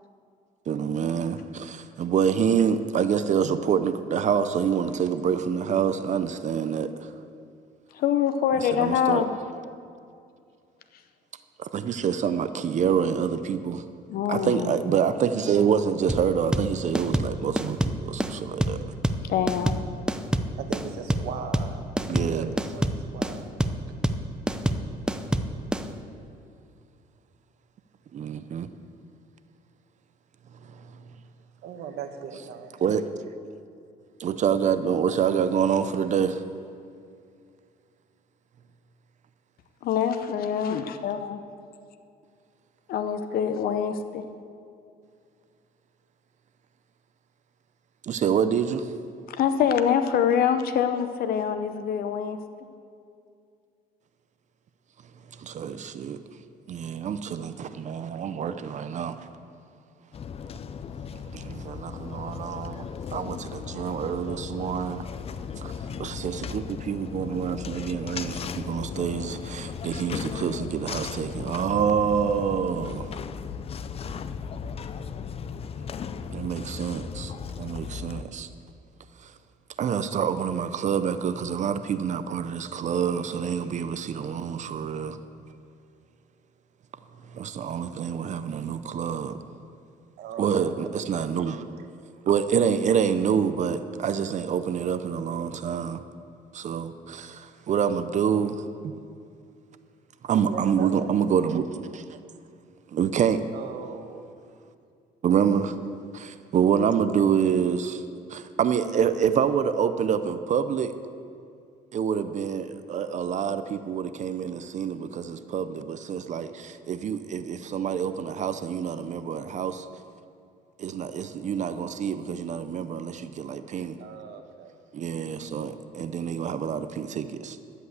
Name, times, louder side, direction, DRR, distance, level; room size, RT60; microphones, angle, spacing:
voice 1, 0.7-7.1 8.6-9.2 11.6-13.8 14.3-18.8 22.1-22.5 28.1-28.7 30.6-30.9 32.8-33.0 34.2-36.4 48.0-48.9 55.3-56.2 56.7-59.2 61.3-65.1 65.6-65.7 66.0-73.1 76.3-77.3 77.6-78.5 79.2-79.3 79.8-85.2 87.3-89.4 90.4-91.6 92.3-96.0 96.5-98.9 100.2-101.7 101.9-102.2 102.9-103.5 105.2-105.8 106.1-108.0 108.3-110.9 111.9-119.9 120.8-124.0 124.9-127.6, right 7 dB, 45° right, 11 dB, 0.6 m, -27 dB
voice 2, 7.9-9.3 14.1-14.7 19.3-19.8 39.8-41.4 42.9-44.2 49.4-52.4, left 8 dB, 60° left, 9 dB, 0.8 m, -25 dB
sound 1, 16.1-25.9, right 1 dB, 5° right, 0.6 m, -26 dB
voice 3, 20.6-21.8 22.1-22.5 22.7-23.5 23.8-23.9 31.6-32.7 90.2-91.7 100.3-101.1 103.5-104.2 123.5-123.6 124.0-124.7, right 7 dB, 70° right, 6 dB, 1.3 m, -39 dB
sound 2, 60.1-78.2, left 6 dB, 35° left, 0.5 m, -36 dB
12.0 x 8.1 x 8.0 m, 2.4 s
cardioid pair, 110°, 17 cm